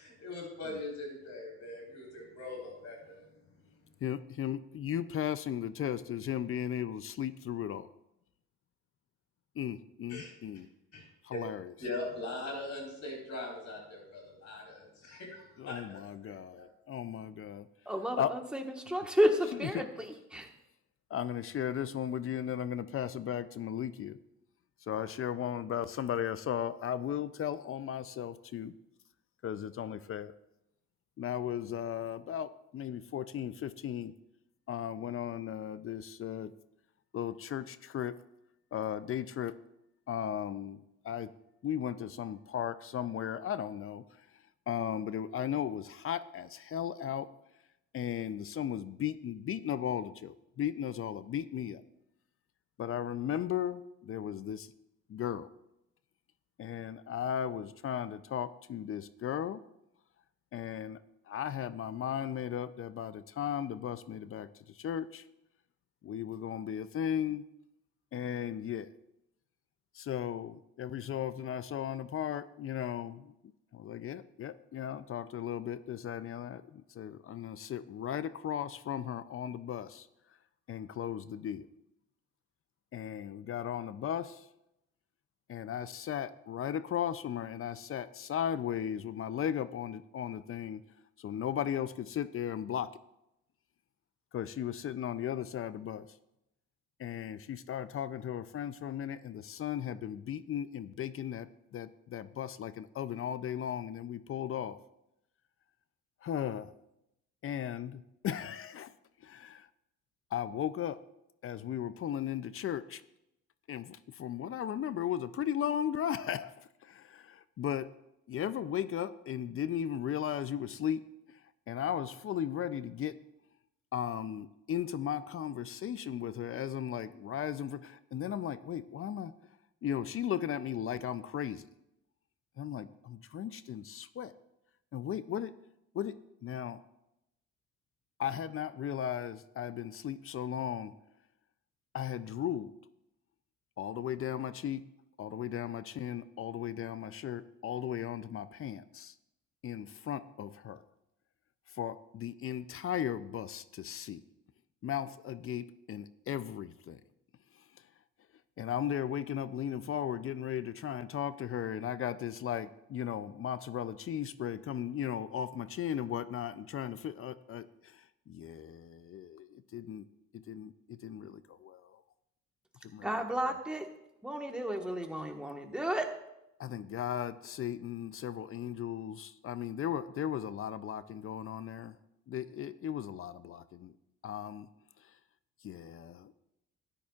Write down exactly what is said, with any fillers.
It was funny as anything, man. We was in roll on that day. Him, him, you passing the test is him being able to sleep through it all. Mm, mm, mm. Hilarious. Yeah, a lot of unsafe drivers out there, brother. A lot of unsafe. Oh my God. Oh my God. A lot of uh, unsafe instructors, apparently. I'm going to share this one with you, and then I'm going to pass it back to Malikia. So I share one about somebody I saw. I will tell on myself too, because it's only fair. And I was uh, about maybe fourteen, fifteen, uh, went on uh, this uh, little church trip, uh, day trip. Um, I we went to some park somewhere, I don't know, um, but it, I know it was hot as hell out, and the sun was beating beating up all the children, beating us all up, beat me up. But I remember there was this girl, and I was trying to talk to this girl, and I had my mind made up that by the time the bus made it back to the church, we were going to be a thing, and yeah. So every so often I saw her in the park, you know, I was like, yeah, yeah, you know, talked to her a little bit, this, that, and the other. Said, I'm going to sit right across from her on the bus and close the deal. And we got on the bus, and I sat right across from her, and I sat sideways with my leg up on the, on the thing so nobody else could sit there and block it, because she was sitting on the other side of the bus. And she started talking to her friends for a minute, and the sun had been beating and baking that that that bus like an oven all day long, and then we pulled off. Huh. And I woke up as we were pulling into church, and from what I remember, it was a pretty long drive. But you ever wake up and didn't even realize you were asleep? And I was fully ready to get um, into my conversation with her as I'm like rising from, and then I'm like, wait, why am I, you know, she looking at me like I'm crazy. And I'm like, I'm drenched in sweat. And wait, what it, what it, now, I had not realized I had been asleep so long, I had drooled all the way down my cheek, all the way down my chin, all the way down my shirt, all the way onto my pants in front of her for the entire bus to see, mouth agape and everything. And I'm there waking up, leaning forward, getting ready to try and talk to her. And I got this like, you know, mozzarella cheese spread coming, you know, off my chin and whatnot, and trying to fit. Uh, uh, yeah, it didn't, it didn't, it didn't really go well. It didn't really God go blocked well. it. Won't he do it? Will he? Won't he? Won't he do it? I think God, Satan, several angels. I mean, there were there was a lot of blocking going on there. It, it, it was a lot of blocking. Um, yeah.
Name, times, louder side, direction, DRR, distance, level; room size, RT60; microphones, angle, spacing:
voice 1, 0.0-3.3 10.1-10.3 10.9-11.0 11.3-11.4 11.8-16.7, left 2 dB, 65° left, -1 dB, 4.2 m, -41 dB
voice 2, 4.0-7.9 9.6-10.7 11.2-11.7 15.6-17.7 18.2-18.3 19.7-19.8 21.1-24.2 24.9-28.7 29.4-30.3 31.2-34.1 34.7-36.5 37.1-38.2 38.7-39.6 40.1-40.8 41.0-41.3 41.6-44.0 44.7-47.3 47.9-51.8 52.8-54.7 55.1-55.5 56.6-59.6 60.5-61.0 61.3-64.5 64.8-65.2 66.0-67.4 68.1-68.9 70.0-73.3 73.7-80.1 80.7-81.7 82.9-84.4 85.5-90.8 91.2-92.9 94.3-96.1 97.0-104.8 106.2-106.7 107.4-108.9 109.2-109.7 110.3-111.0 111.4-113.0 113.7-117.9 118.3-121.1 121.7-123.2 123.9-129.3 129.8-131.7 132.6-134.3 134.9-135.5 135.9-136.2 136.4-136.8 138.2-140.9 141.9-142.7 143.8-144.9 145.2-149.1 149.6-150.8 151.8-154.2 154.8-157.0 158.6-170.0 170.3-172.0 172.9-173.2 176.6-182.0 182.3-183.9 184.2-184.7 185.6-186.3, left 10 dB, 45° left, 15 dB, 0.4 m, -36 dB
voice 3, 17.8-20.5 173.0-173.9 174.2-176.1, equal, 5° right, 2 dB, 1.4 m, -32 dB
13.5 x 10.0 x 2.4 m, 0.86 s
cardioid pair, 90°, 30 cm